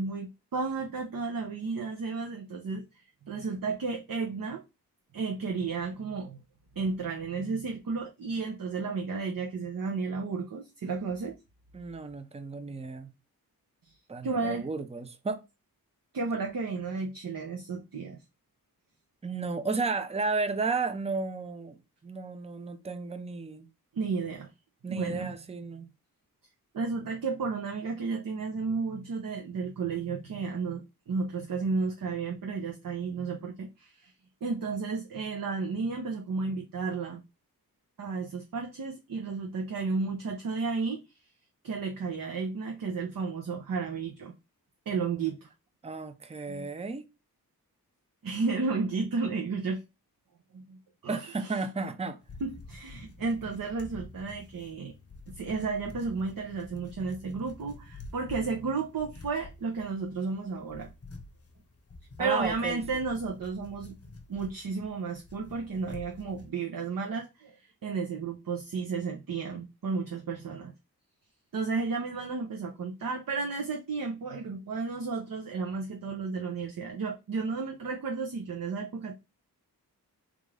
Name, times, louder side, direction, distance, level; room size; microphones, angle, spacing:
voice 1, 0.0-2.8 3.3-4.6 5.1-6.4 6.8-11.4 14.2-14.7 16.1-18.2 23.9-24.5 24.9-25.3 26.7-34.1 34.4-37.2 38.0-41.0 41.6-44.3 44.9-45.5 46.5-46.7 48.2-49.8 50.5-51.6 52.4-54.9 55.3-60.9 62.2-63.9 64.3-67.6 67.8-70.7 71.5-79.1, right 4 dB, 60° right, 0.7 m, -33 dB
voice 2, 11.7-13.1 14.1-15.4 19.2-21.8 22.0-23.7 24.8-25.9 45.8-47.0 51.1-52.2 62.2-62.8, right 4 dB, 15° right, 0.4 m, -33 dB
sound 1, 52.2-66.5, left 2 dB, 40° left, 0.7 m, -48 dB
3.6 x 2.6 x 3.2 m
wide cardioid pair, 90°, 38 cm